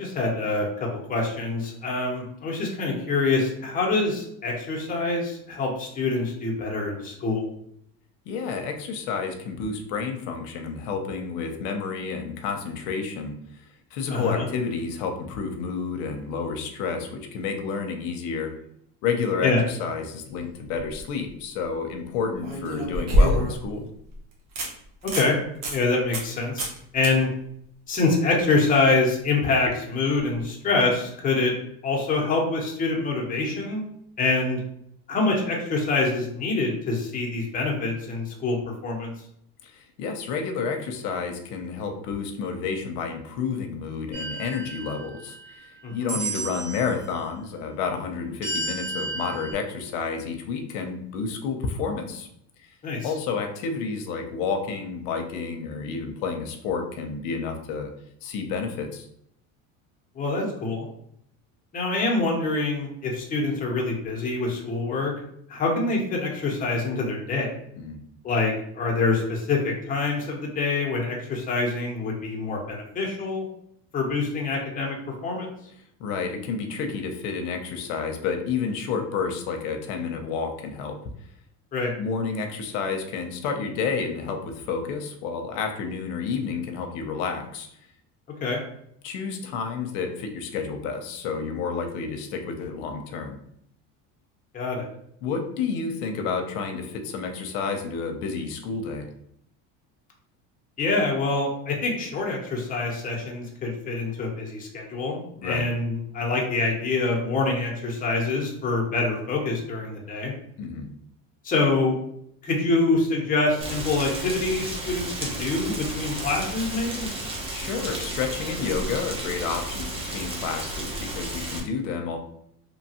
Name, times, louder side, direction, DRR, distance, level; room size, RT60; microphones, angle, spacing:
voice 1, 0.0-7.4 14.1-14.5 19.4-19.6 25.0-25.4 25.7-27.3 27.9-31.5 31.8-33.8 34.2-34.6 35.1-39.1 45.8-46.2 52.8-53.1 60.2-60.9 61.7-65.1 65.5-67.6 68.2-73.4 73.9-75.0 75.2-75.5 81.7-81.9 88.4-88.6 94.5-94.9 100.8-110.3 111.4-112.0 112.4-117.1, left 3 dB, 25° left, -1 dB, 0.7 m, -25 dB
voice 2, 8.3-13.6 13.9-18.5 19.0-23.9 39.6-52.3 52.6-52.7 53.0-57.9 58.2-59.1 67.8-68.0 76.0-81.0 82.0-87.7 89.0-93.4 95.2-99.1 105.4-105.7 110.6-110.9 117.5-122.2, left 5 dB, 85° left, 4 dB, 0.6 m, -30 dB
sound 1, 20.7-21.0 22.4-23.7 24.1-24.2 24.6-24.7 25.0-25.3 25.6-25.8 26.1-26.3 26.6-26.8 27.0-27.1 30.2-30.3, equal, 70° right, 1.0 m, -24 dB
sound 2, 44.1-45.6 46.1-47.0 48.4-49.5, right 2 dB, 35° right, 1.4 m, -33 dB
Rain, 113.6-121.6, right 1 dB, 15° right, 0.5 m, -33 dB
2.8 x 2.2 x 2.8 m, 0.72 s
cardioid pair, 125°, 36 cm